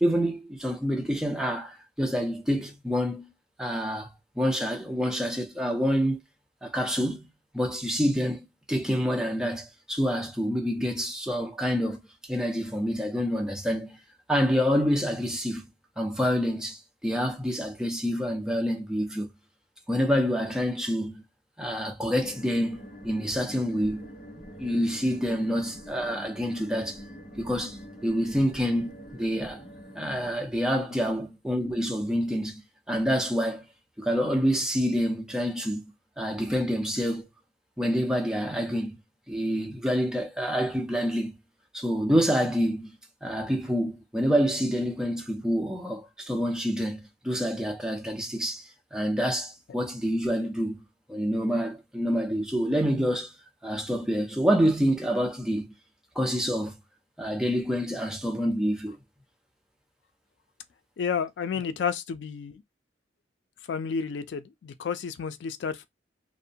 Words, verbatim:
Even some medication are just that you take one uh, one shot, one sachet, uh, one uh, capsule, but you see them taking more than that so as to maybe get some kind of energy from it. I don't understand. And they are always aggressive and violent. They have this aggressive and violent behavior. Whenever you are trying to uh, correct them in a certain way, you see them not uh, again to that because they will thinking they are, uh, they have their own ways of doing things, and that's why you can always see them trying to uh, defend themselves whenever they are arguing. They usually uh, argue blindly. So those are the uh, people. Whenever you see delinquent people or stubborn children, those are their characteristics, and that's what they usually do on a normal normal day. So let me just uh, stop here. So what do you think about the causes of uh, delinquent and stubborn behavior? Yeah, I mean, it has to be family related. The causes mostly start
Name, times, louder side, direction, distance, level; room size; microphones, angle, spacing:
voice 1, 0.0-3.3 3.6-6.2 6.6-7.3 7.5-14.0 14.3-15.7 16.0-19.3 19.9-21.2 21.6-24.1 24.6-27.0 27.4-29.6 30.0-33.7 34.0-35.8 36.2-37.3 37.8-39.0 39.3-41.4 41.7-53.3 53.6-55.7 56.2-56.7 57.2-59.0, equal, 5° right, 0.5 m, -27 dB
sound 1, 22.2-30.3, equal, 55° left, 1.3 m, -45 dB
voice 2, 61.0-62.6 63.7-65.9, left 6 dB, 80° left, 0.3 m, -31 dB
2.5 x 2.1 x 2.7 m
head